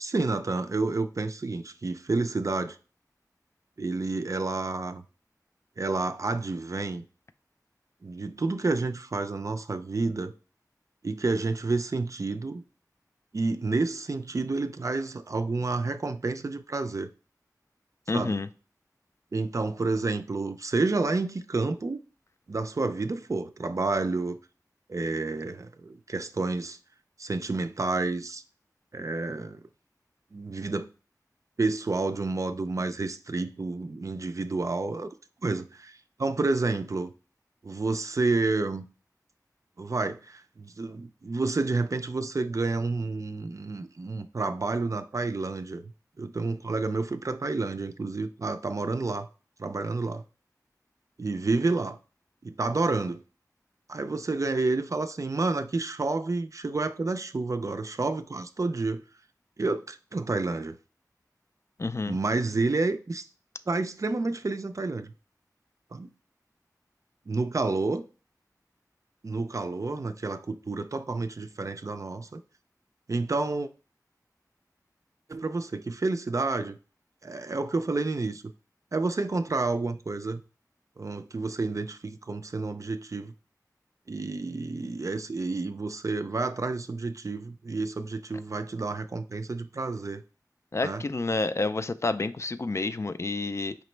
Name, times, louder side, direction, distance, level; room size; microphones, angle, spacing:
voice 1, 0.0-2.8 3.8-5.0 5.8-7.0 8.0-10.3 11.0-12.6 13.3-17.1 18.1-18.4 19.3-22.0 22.5-24.4 24.9-26.8 27.2-28.4 28.9-29.6 30.3-30.9 31.6-35.1 35.4-37.1 37.6-38.8 39.8-49.3 49.6-50.2 51.2-52.0 52.4-53.2 53.9-59.0 59.6-60.8 62.1-63.3 63.7-65.1 65.9-66.1 67.3-68.1 69.2-72.4 73.1-73.7 75.3-76.8 77.2-78.5 78.9-80.4 81.0-83.3 84.1-90.2 90.8-91.0, right 3 dB, 50° right, 0.4 m, -29 dB
voice 2, 18.1-18.5 61.8-62.2 90.7-93.7, left 3 dB, 45° left, 0.3 m, -29 dB
5.0 x 3.0 x 3.2 m
wide cardioid pair, 55°, 7 cm